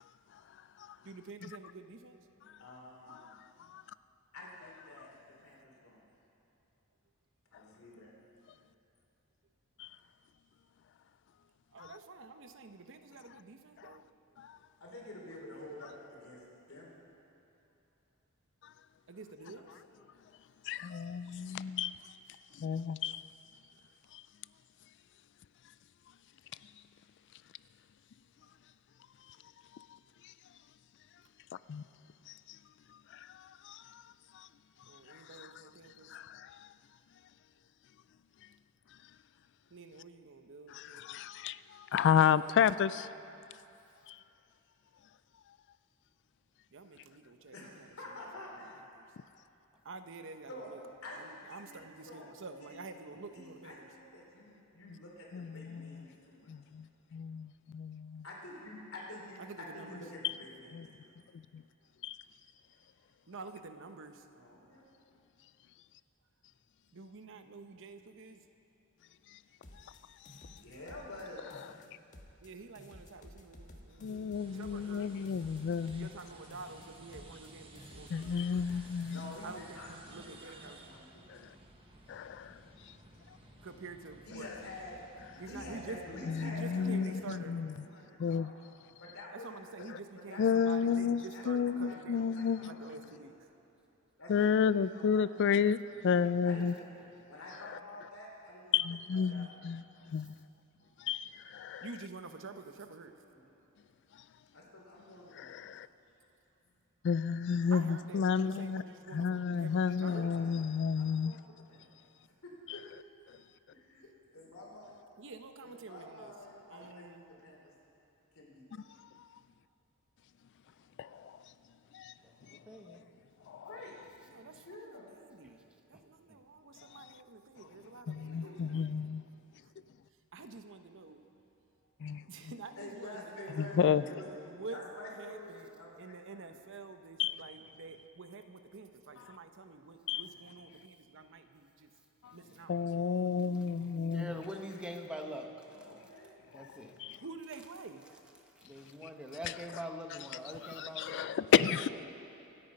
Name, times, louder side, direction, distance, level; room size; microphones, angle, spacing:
voice 1, 1.0-2.2 11.7-14.1 19.1-19.8 34.8-36.2 39.7-41.3 46.7-47.9 48.5-48.7 48.9-49.2 49.8-50.8 51.1-53.9 59.4-60.0 63.3-64.3 66.9-68.5 72.4-75.1 75.9-78.3 79.4-80.8 83.6-84.5 85.4-86.0 86.4-87.6 89.3-92.3 92.6-93.5 101.8-103.2 107.7-110.3 115.2-116.3 116.7-117.2 123.4-123.5 124.3-125.6 125.9-128.8 130.3-131.2 132.3-133.6 134.4-134.8 135.1-135.7 136.0-141.9 142.3-142.8 147.2-148.1, right 3 dB, 60° right, 0.9 m, -48 dB
voice 2, 2.6-3.4 4.3-6.0 7.5-8.1 14.8-16.9 19.4-19.6 47.5-49.0 50.5-50.7 51.0-51.2 51.6-52.3 52.6-52.8 53.3-56.5 58.2-61.1 64.3-64.9 70.4-71.5 79.1-81.5 84.3-85.0 85.5-87.4 87.8-88.6 89.0-89.6 90.3-90.8 91.3-93.2 94.2-95.8 96.4-96.9 97.3-98.7 99.3-99.6 103.2-103.4 104.5-105.7 106.6-106.8 110.0-110.6 111.0-111.9 112.2-112.8 113.7-115.2 115.6-117.7 118.3-118.9 123.6-124.0 124.6-125.1 128.2-128.9 132.8-134.2 134.7-135.9 136.4-136.6 145.7-146.4, left 1 dB, 70° left, 3.4 m, -49 dB
voice 3, 20.6-22.0 22.5-23.2 24.1-24.2 31.7-31.8 32.3-32.4 33.1-34.0 34.3-34.5 35.1-35.5 36.1-36.7 40.7-43.1 44.1-44.2 54.9-55.0 55.3-56.0 56.5-56.9 57.1-58.2 60.7-60.9 61.5-61.6 62.0-62.2 69.3-69.4 74.0-76.1 78.1-79.3 81.3-81.5 82.1-82.6 82.9-83.0 86.3-87.7 88.2-88.5 90.4-91.2 91.5-92.7 94.3-96.7 98.7-99.8 100.1-100.4 101.0-101.9 105.4-105.9 107.0-108.8 109.1-111.4 121.0-121.4 121.9-122.1 122.5-122.6 122.9-123.0 123.5-123.7 128.1-129.2 132.0-132.2 133.6-134.0 137.2-137.3 140.1-140.2 142.2-142.3 142.7-144.4 146.5-147.2 149.0-149.1 149.4-149.5 150.6-152.0, left 7 dB, 55° left, 0.3 m, -32 dB
sound 1, 69.6-71.3 71.5-72.5 72.8-76.3 76.5-77.5 77.8-79.6, left 1 dB, 35° left, 1.4 m, -55 dB
sound 2, 74.3-87.0, right 1 dB, 25° right, 1.2 m, -56 dB
voice 4, 122.2-123.0 126.3-126.4 144.0-145.5 146.5-146.9 148.6-151.3, equal, 5° right, 1.1 m, -44 dB
25.0 x 8.8 x 5.5 m
head